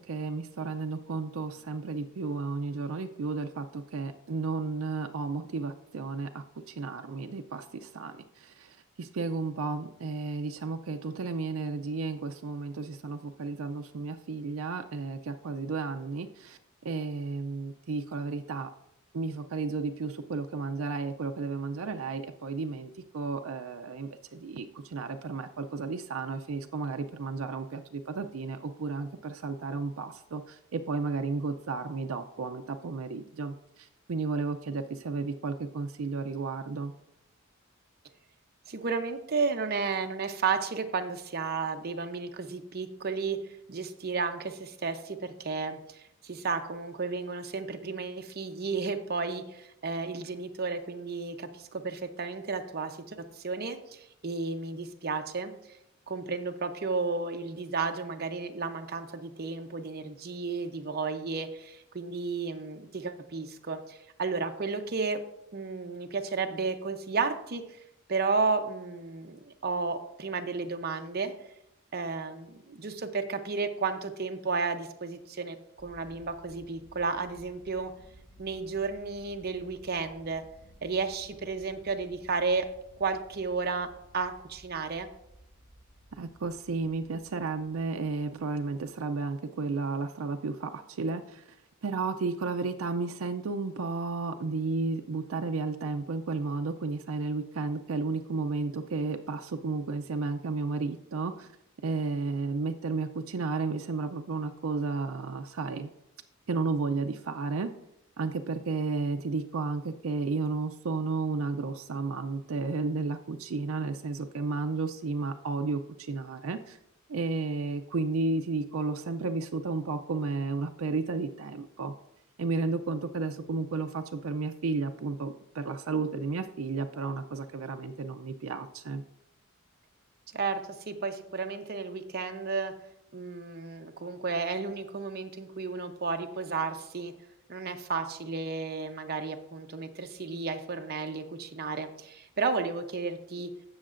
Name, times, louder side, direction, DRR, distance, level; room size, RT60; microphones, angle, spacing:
voice 1, 0.1-18.7 19.1-36.9 86.2-91.4 91.8-101.5 101.8-105.9 106.5-107.7 108.2-116.8 117.1-121.9 122.4-129.0, right 4 dB, 85° right, 6 dB, 0.5 m, -33 dB
voice 2, 38.7-43.4 43.7-55.5 56.1-65.2 65.5-67.8 68.1-71.3 71.9-77.9 78.4-80.4 80.8-82.7 83.0-85.1 130.3-132.7 133.1-137.1 137.5-143.5, right 4 dB, 50° right, 5 dB, 0.7 m, -33 dB
sound 1, 75.8-88.9, right 1 dB, 20° left, 1.2 m, -57 dB
17.5 x 6.4 x 2.5 m, 0.83 s
head